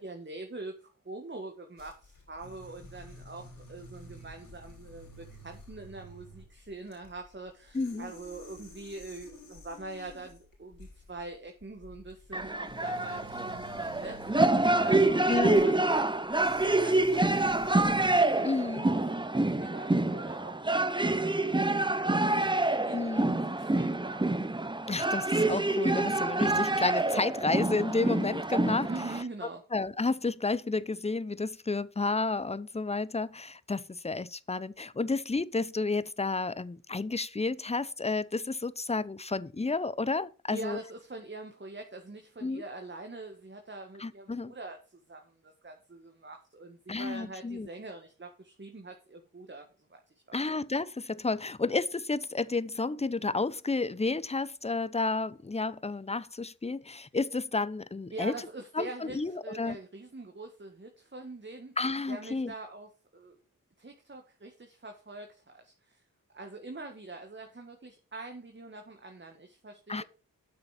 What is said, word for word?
ja, Label-Promo gemacht habe und dann auch äh, so einen gemeinsamen äh, Bekannten in der Musikszene hatte. Mhm. Also irgendwie äh, war man ja dann um die zwei Ecken so ein bisschen auch dabei. La capitalista, la fisichera pague! La fisichera pague! Ach, das ist auch cool. Du hast so eine richtig kleine Zeitreise in dem Moment gemacht. Genau. Ja, hast dich gleich wieder gesehen, wie das früher war und so weiter. Das ist ja echt spannend. Und das Lied, das du jetzt da, ähm, eingespielt hast, äh, das ist sozusagen von ihr, oder? Ja, Also das ist von ihrem Projekt, also nicht von mhm. ihr alleine. Sie hat da mit Ah, ihrem mhm. Bruder zusammen das Ganze gemacht und sie war Ah, dann halt die okay. Sängerin. Ich glaube, geschrieben hat ihr Bruder, soweit ich weiß. Ah, das ist ja toll. Und ist es jetzt, äh, den Song, den du da ausgewählt hast, äh, da, ja, äh, nachzuspielen, ist es dann 'n Ja, das älterer ist Song der von Hit, ihr, äh, oder? der riesengroße Hit von denen, Ah, der mich okay. da auf äh, TikTok richtig verfolgt hat. Also immer wieder. Also da kam wirklich ein Video nach dem anderen. Ich verstehe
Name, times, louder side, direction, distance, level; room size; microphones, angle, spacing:
voice 1, 0.0-17.8 18.2-24.2 28.9-29.6 40.5-49.6 50.3-50.4 58.1-61.8 62.1-63.4 63.8-66.0 66.3-70.0, right 2 dB, 35° right, 1.7 m, -44 dB
sound 1, 1.8-18.2, equal, 75° left, 4.1 m, -51 dB
voice 2, 7.7-8.1 15.3-15.7 18.4-18.9 22.9-23.4 24.9-28.9 29.7-40.8 42.4-42.6 44.0-44.5 46.9-47.7 50.3-58.3 58.7-59.8 61.8-62.5 69.9-70.0, left 3 dB, 20° left, 0.6 m, -31 dB
sound 2, 12.3-29.2, right 2 dB, 15° right, 0.9 m, -27 dB
8.3 x 6.3 x 5.9 m
cardioid pair, 55°, 34 cm